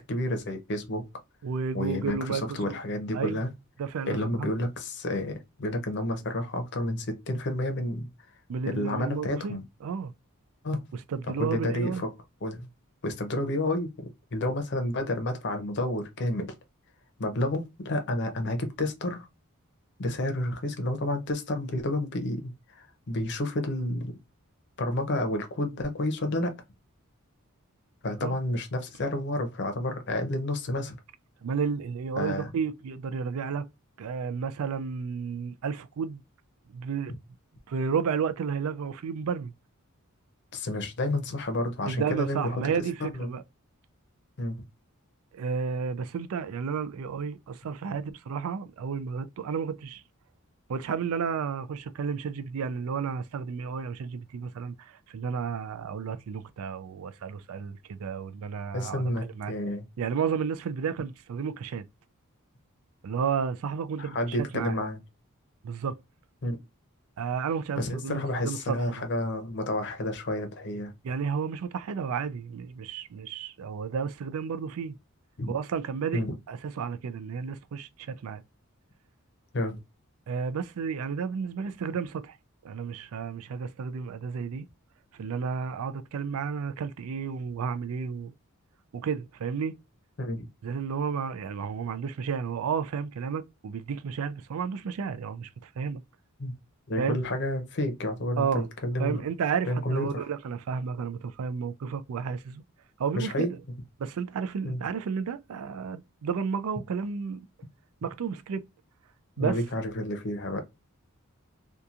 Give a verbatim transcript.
كبيرة زي فيسبوك وجوجل ومايكروسوفت ومايكروسوفت. والحاجات دي ايوه، كلها، ده اللي فعلا هم بيقول لك س- بيقول لك إن هم سرحوا أكتر من ستين في المية من من العمالة الموظفين. بتاعتهم. اه، اه. واستبدلوها فكل ده بالاي ليه؟ اي. ف- و- واستبدلوا بيه اي. اللي هو مثلا بدل ما ادفع المدور كامل مبلغه، لا، انا انا هجيب تيستر بسعر رخيص، اللي هو طبعا التيستر بيدوب بي بيشوف البرمجة او الكود ده كويس ولا لا. فطبعا اه، مش نفس سعر المورد، فيعتبر اقل النص مثلا. كمان الاي اي آه دقيق، يقدر يراجع لك آه، مثلا ألف كود ب- بربع الوقت اللي هيلاقوا فيه مبرمج. بس مش دايما صح برضه، مش عشان كده دايما دايما صح، ما بيحط هي دي الفكره تيستر. بقى. مم. آه بس انت يعني، انا الاي اي اثر في حياتي بصراحه. اول ما جبته انا ما كنتش ما كنتش حابب ان انا اخش اتكلم شات جي بي تي، يعني اللي هو انا استخدم اي اي او شات جي بي تي مثلا في ان انا اقول له هات لي نكته واساله سؤال كده، وان انا بحيث اقعد اتكلم انك معاه. آه، يعني معظم الناس في البدايه كانت بتستخدمه كشات، اللي هو صاحبك وانت حد بتتشات يتكلم معاه. معاه. بالظبط. مم. آه انا ما كنتش عايز بس دي استخدمه الصراحة الاستخدام بحسها السطحي. حاجة متوحدة شوية، اللي هي يعني هو مش متحد، هو عادي، مش مش مش هو ده استخدام برضو فيه. هو اصلا كان بادئ مم. اساسه على كده، ان هي الناس تخش تشات معاه. مم. آه بس يعني ده بالنسبه لي استخدام سطحي. انا مش ه- مش هاجي استخدم اداه زي دي في ان انا اقعد اتكلم معاه انا اكلت ايه وهعمل ايه و... وكده، فاهمني؟ مم. زي ان هو ما يعني ما هو ما عندوش مشاعر. هو اه فاهم كلامك وبيديك مشاعر، بس هو ما عندوش مشاعر، يعني هو مش متفهمك. يعني كل فاهم؟ حاجة فيك، يعتبر انت اه فاهم، بتتكلم انت عارف بين حتى لو هو بيقول كمبيوتر. لك انا فاهمك، انا متفاهم موقفك وحاسس، هو مش بيقول حقيقي. كده. بس انت عارف ال... انت مم. عارف ان ده آه، ده برمجه وكلام مكتوب سكريبت. بس وديك عارف اللي فيها بقى.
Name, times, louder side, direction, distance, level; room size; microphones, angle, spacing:
voice 1, 0.1-1.0 1.7-3.5 4.1-8.1 8.7-9.6 10.6-10.8 11.4-12.1 12.4-12.7 13.0-16.5 17.2-19.3 20.0-24.1 24.8-26.5 28.0-31.0 32.2-32.5 40.5-42.6 43.1-43.3 44.4-44.6 58.7-59.8 64.0-65.0 66.4-66.6 67.8-70.9 75.4-75.5 76.1-76.3 79.5-79.8 90.2-90.5 96.4-96.5 96.9-99.2 99.7-100.2 103.1-103.5 104.6-104.8 109.4-110.6, left 1 dB, 50° left, 0.7 m, -30 dB
voice 2, 1.4-2.8 3.1-3.4 3.8-4.5 8.5-10.1 10.9-12.0 28.2-28.4 31.4-33.7 34.0-36.2 36.7-37.1 37.7-39.5 41.8-43.4 45.3-50.0 50.7-59.0 59.4-59.5 60.0-61.8 63.0-64.8 65.6-66.0 67.2-68.9 71.0-75.0 75.5-78.4 80.3-82.4 82.6-84.7 85.1-88.3 88.9-89.8 90.6-96.0 97.0-97.2 98.4-98.7 99.0-102.6 103.0-103.6 104.0-107.5 108.0-108.6 109.4-109.6, right 6 dB, 70° right, 0.4 m, -32 dB
2.8 x 2.3 x 2.4 m
head